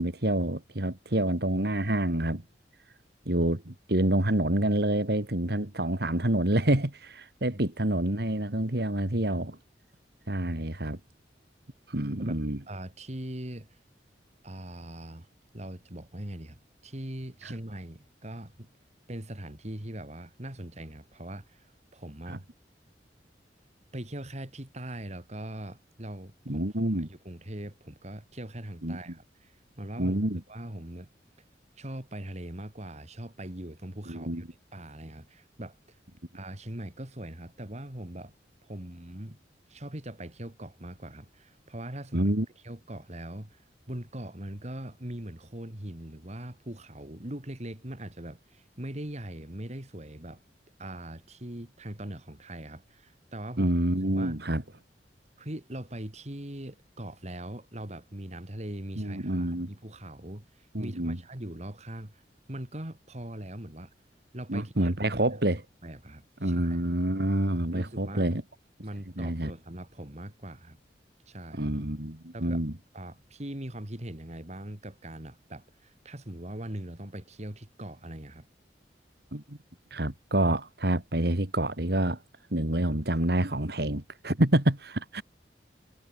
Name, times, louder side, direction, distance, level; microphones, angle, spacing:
voice 1, 0.0-2.4 3.3-9.6 10.3-11.0 11.9-12.6 17.4-17.5 22.3-22.4 26.5-27.1 28.8-29.0 30.0-30.4 34.1-34.4 42.1-42.5 53.6-54.6 59.0-59.7 60.7-61.2 64.5-65.6 66.4-68.4 69.2-69.5 71.5-72.7 79.3-79.6 79.9-82.2 82.5-85.2, right 1 dB, 65° right, 2.7 m, -27 dB
voice 2, 12.7-13.7 14.4-15.3 15.5-18.7 19.1-22.4 23.9-26.6 26.9-30.2 30.5-31.1 31.8-34.4 34.7-36.0 36.3-38.3 38.6-39.4 39.7-42.3 42.6-50.4 50.8-53.7 54.1-54.4 55.4-62.2 62.5-63.9 64.3-65.4 65.8-66.8 67.7-68.3 68.8-70.8 71.3-71.7 72.3-72.6 72.9-78.5, right 1 dB, 40° right, 3.2 m, -41 dB
head